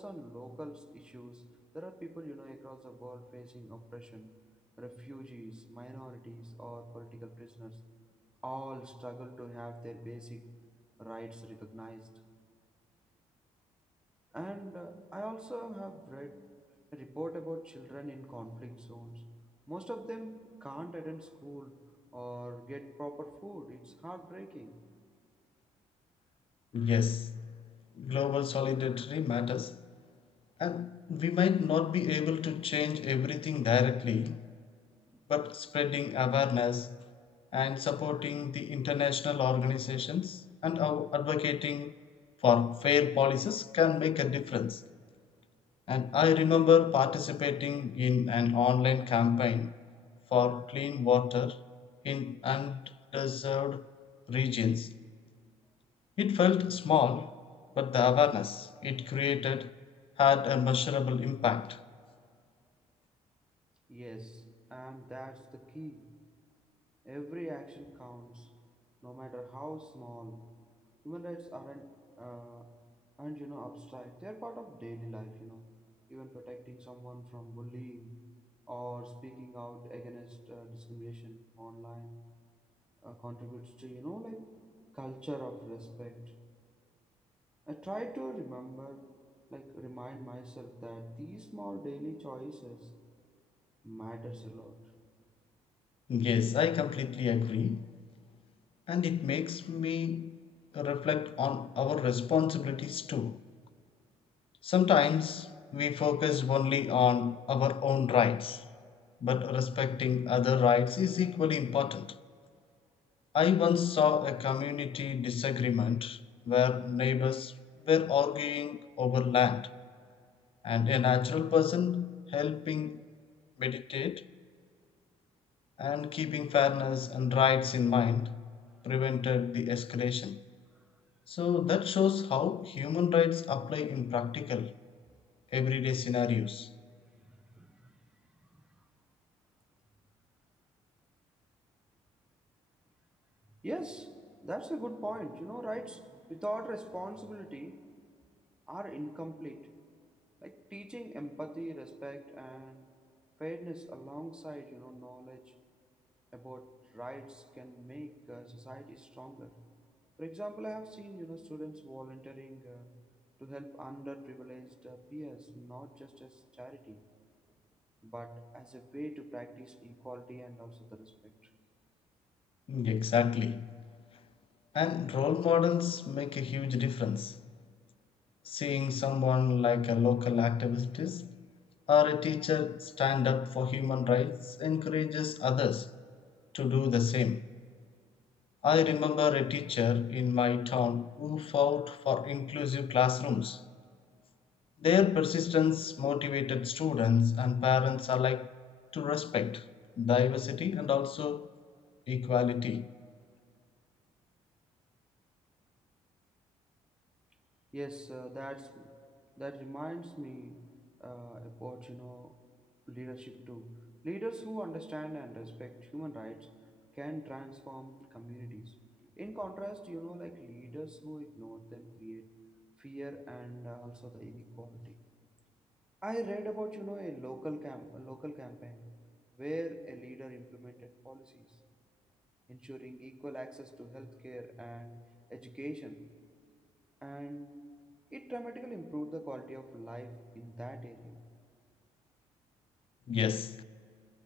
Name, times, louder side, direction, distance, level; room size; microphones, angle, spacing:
voice 1, 0.0-4.4 4.8-7.8 8.4-10.6 11.0-12.1 14.3-16.5 16.9-19.3 19.7-24.8 35.1-35.2 63.9-66.1 67.0-68.5 69.0-70.5 71.0-72.8 73.2-75.7 76.1-78.2 78.7-82.2 83.0-84.5 84.9-86.3 87.7-89.1 89.5-93.0 93.8-94.8 128.7-128.8 130.7-130.8 137.2-138.0 138.4-138.8 143.6-144.1 144.4-147.9 148.7-149.7 150.4-152.9 153.4-155.6 156.3-159.6 160.2-163.0 163.4-167.1 168.0-171.5 207.7-209.0 209.4-210.7 211.0-212.4 212.9-216.5 216.9-222.3 222.8-225.1 226.0-228.9 229.3-231.6 232.5-236.0 237.0-237.6 238.1-241.2, right 1 dB, 5° right, 1.5 m, -44 dB
voice 2, 26.7-27.4 28.0-29.8 30.6-34.5 35.3-37.0 37.5-41.9 42.4-44.8 45.9-49.7 50.3-51.6 52.0-53.9 54.3-54.9 56.2-57.3 57.8-59.7 60.2-61.8 96.1-97.9 98.9-100.4 100.7-103.4 104.6-108.6 109.2-112.2 113.3-116.2 116.5-117.5 117.8-119.7 120.6-123.0 123.6-124.3 125.8-128.4 128.8-130.4 131.3-134.7 135.5-136.7 172.7-173.7 174.7-177.4 178.5-181.4 181.9-185.9 186.5-187.5 188.6-193.6 194.8-198.5 198.9-199.7 200.0-201.5 202.1-202.9 243.1-243.6, left 8 dB, 45° left, 0.5 m, -29 dB
29.5 x 21.5 x 4.5 m
supercardioid pair, 65°, 13 cm